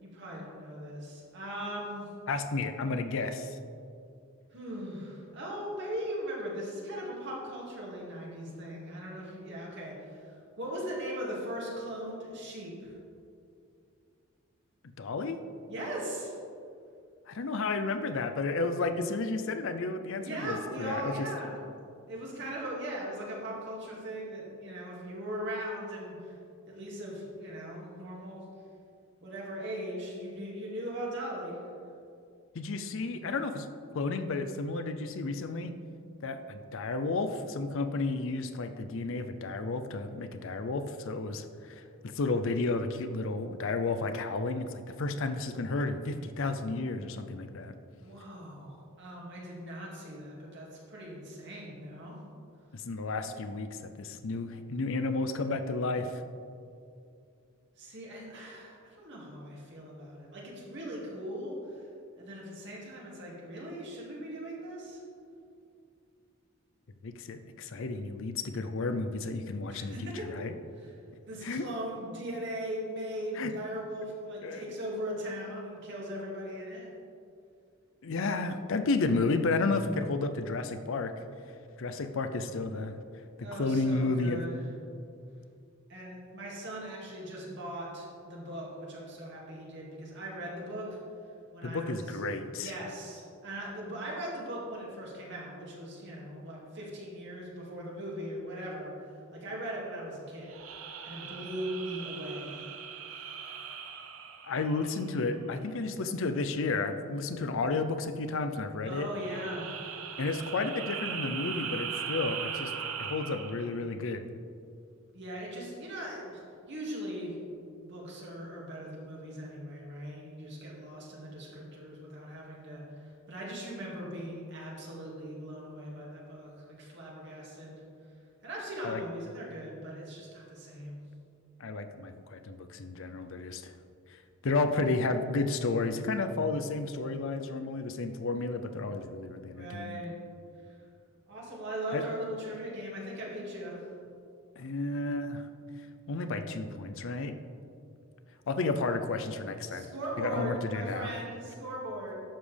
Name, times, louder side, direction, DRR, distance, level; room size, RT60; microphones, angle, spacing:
voice 1, 0.0-2.1 4.5-12.9 15.7-16.3 20.2-21.5 22.1-26.3 26.7-28.4 29.2-31.6 47.9-52.2 57.8-61.9 62.2-65.0 69.7-70.4 70.8-70.9 71.3-76.9 83.4-84.7 85.9-91.0 91.5-92.2 92.6-98.9 99.3-100.6 101.0-102.6 108.8-109.8 115.1-117.3 117.8-127.8 128.4-131.1 139.5-140.2 141.3-143.9 149.7-152.1, equal, 60° right, -4 dB, 2.3 m, -39 dB
voice 2, 2.3-3.6 15.0-15.4 17.3-21.3 32.5-33.7 33.9-35.8 36.2-47.8 52.7-56.1 67.0-70.5 71.4-71.6 73.4-73.5 74.4-74.6 78.0-81.1 81.8-82.9 83.4-84.4 91.6-92.7 104.4-109.1 110.2-112.7 113.0-114.3 128.8-129.0 131.6-133.7 134.4-140.0 141.9-142.0 144.6-145.5 146.1-147.4 148.5-149.9 150.2-151.1, left 3 dB, 70° left, 9 dB, 0.6 m, -32 dB
sound 1, 100.4-105.2 109.0-113.8, right 7 dB, 85° right, 0.8 m, -39 dB
11.5 x 7.4 x 3.4 m, 2.4 s
head